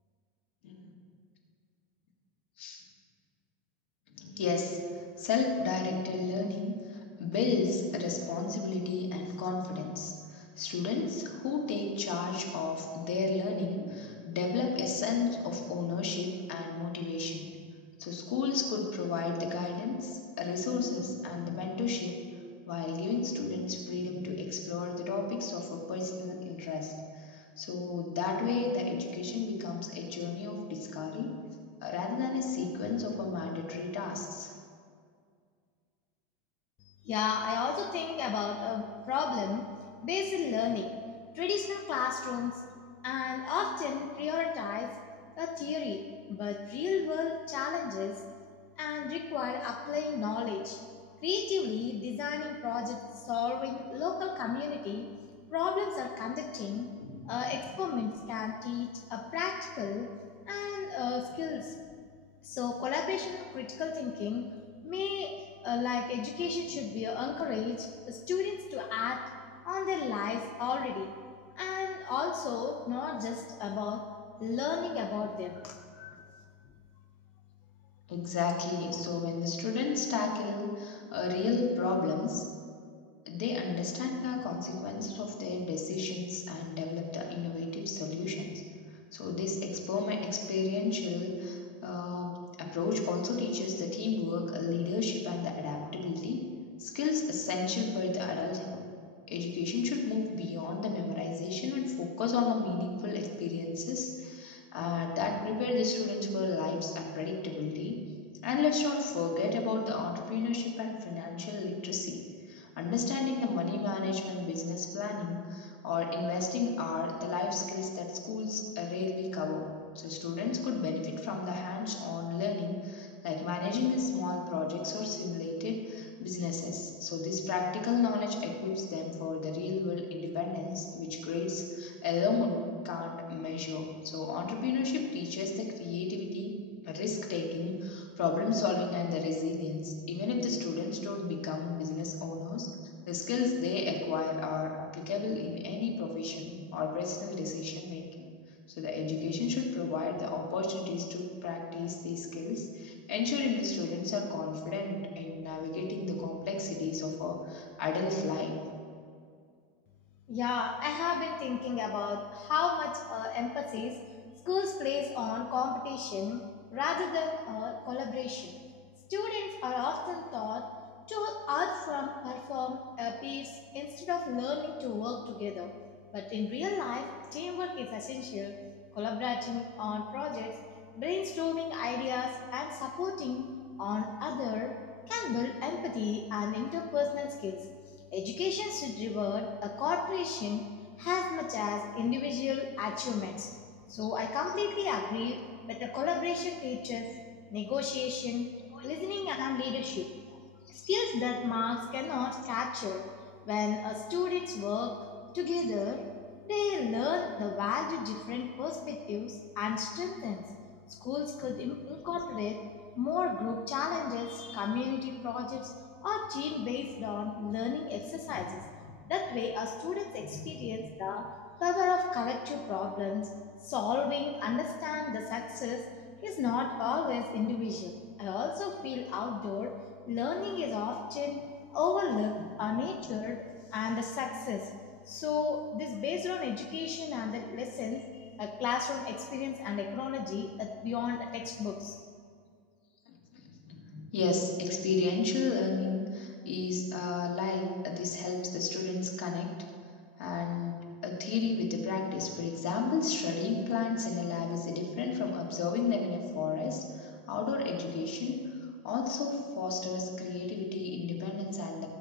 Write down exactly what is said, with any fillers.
Yes, self directed learning builds responsibility and confidence. Students who take charge of their learning develop a sense of ownership and motivation. So, schools could provide the guidance, resources, and the mentorship while giving students freedom to explore the topics of a personal interest. So, that way, the education becomes a journey of discovery uh, rather than a sequence of a mandatory tasks. Yeah, I also think about a problem based in learning. Traditional classrooms and often prioritize a theory, but real world challenges and require applying knowledge, creatively designing projects, solving local community problems, or conducting uh, experiments can teach a practical and uh, skills. So, collaboration and critical thinking may, uh, like education, should be encourage students to act on their lives already, and also not just about learning about them. Exactly. So, when the students tackle uh, real problems, they understand the consequences of their decisions and develop the innovative solutions. So, this experiment experiential uh, approach also teaches the teamwork, uh, leadership, and the adaptability skills essential for the adulthood. Education should move beyond the memorization and focus on the meaningful experiences uh, that prepare the students for life's unpredictability. And let's not forget about the entrepreneurship and financial literacy. Understanding the money management, business planning, or investing are the life skills that schools rarely cover. So, students could benefit from the hands on learning like managing the small projects or simulated businesses. So, this practical knowledge equips them for the real world independence, which grades alone can't measure. So, entrepreneurship teaches the creativity, risk taking, problem solving, and the resilience. Even if the students don't become business owners, the skills they acquire are applicable in any profession or personal decision making. So, the education should provide the opportunities to practice these skills, ensuring the students are confident in navigating the complexities of a adult life. Yeah, I have been thinking about how much uh, emphasis schools place on competition rather than uh, collaboration. Students are often taught to outperform perform a piece instead of learning to work together. But in real life, teamwork is essential. Collaborating on projects, brainstorming ideas, and supporting on other can build empathy and interpersonal skills. Education should reward a corporation as much as individual achievements. So I completely agree that the collaboration teaches negotiation, listening and leadership. Skills that marks cannot capture. When uh, students work together, they learn the value different perspectives and strengthens. Schools could im- incorporate more group challenges, community projects, or team based on learning exercises. That way, our students experience the power of collective problems solving, understand the success is not always individual. I also feel outdoor learning is often overlooked or nature and the success. So, this based on education and the lessons, a classroom experience and technology uh, beyond textbooks. Yes, experiential learning is uh, like this helps the students connect and a theory with the practice. For example, studying plants in a lab is different from observing them in a forest. Outdoor education also fosters creativity, independence, and the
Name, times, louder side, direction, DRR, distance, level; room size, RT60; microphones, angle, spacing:
voice 1, 4.1-4.8 5.2-17.5 18.0-22.2 22.7-31.4 31.8-34.5 56.9-57.6 66.7-66.8 75.9-76.2 78.1-82.5 83.3-88.6 89.1-96.5 96.8-98.8 99.3-108.0 108.4-136.5 136.8-148.3 148.7-158.6 198.7-198.9 218.3-218.4 220.2-220.6 232.4-232.5 243.3-249.6 250.2-258.6 258.8-261.9, left 4 dB, 75° left, 1 dB, 1.9 m, -33 dB
voice 2, 37.1-39.7 40.0-41.0 41.3-42.6 43.0-44.9 45.3-46.0 46.3-48.1 48.8-50.8 51.2-55.1 55.5-56.9 57.3-60.1 60.5-61.8 62.4-64.5 64.8-65.3 65.6-69.2 69.6-71.1 71.6-74.0 74.4-75.8 160.3-164.0 164.5-166.4 166.7-168.6 169.1-170.7 171.1-175.7 176.1-178.6 178.9-180.5 181.0-183.5 183.8-184.7 185.1-187.6 188.1-190.6 191.0-193.5 193.9-195.4 195.7-197.1 197.5-198.5 198.8-200.1 200.7-203.1 203.4-204.9 205.3-206.0 206.4-210.4 210.9-212.6 213.0-215.7 216.0-218.6 219.1-221.3 221.6-223.3 223.6-225.9 226.2-229.7 230.1-231.4 231.7-234.7 235.1-242.0, left 7 dB, 30° left, 4 dB, 0.5 m, -33 dB
17.5 x 7.5 x 3.9 m, 2.1 s
supercardioid pair, 175°, 6 cm